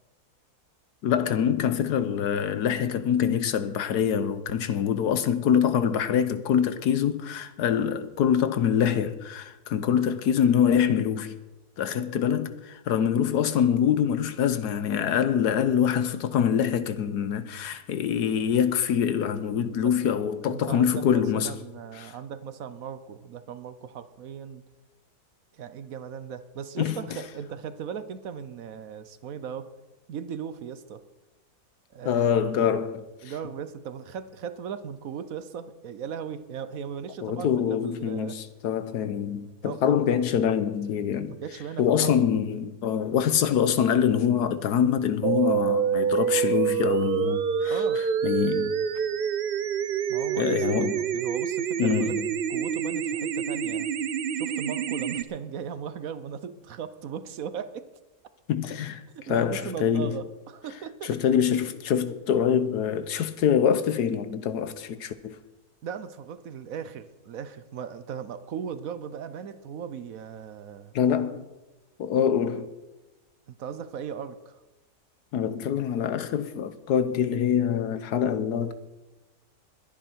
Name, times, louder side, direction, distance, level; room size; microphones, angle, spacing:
voice 1, 1.0-11.4 11.8-21.5 22.0-22.1 26.8-26.9 32.0-33.0 37.2-41.4 41.8-47.8 48.2-48.7 50.4-51.0 51.8-52.2 58.5-59.0 59.3-60.2 61.0-65.4 70.9-71.5 72.0-72.7 75.3-78.7, left 8 dB, 80° left, 1.4 m, -25 dB
voice 2, 20.4-24.6 25.5-29.7 30.1-31.0 31.9-32.7 33.2-38.4 39.6-40.0 41.3-42.2 47.7-48.0 50.1-52.2 52.5-53.9 54.3-57.9 59.1-61.2 65.8-70.9 73.5-74.6, right 7 dB, 65° right, 1.1 m, -38 dB
sound 1, 45.2-55.2, right 8 dB, 85° right, 0.4 m, -27 dB
21.5 x 10.0 x 4.5 m
omnidirectional pair, 1.7 m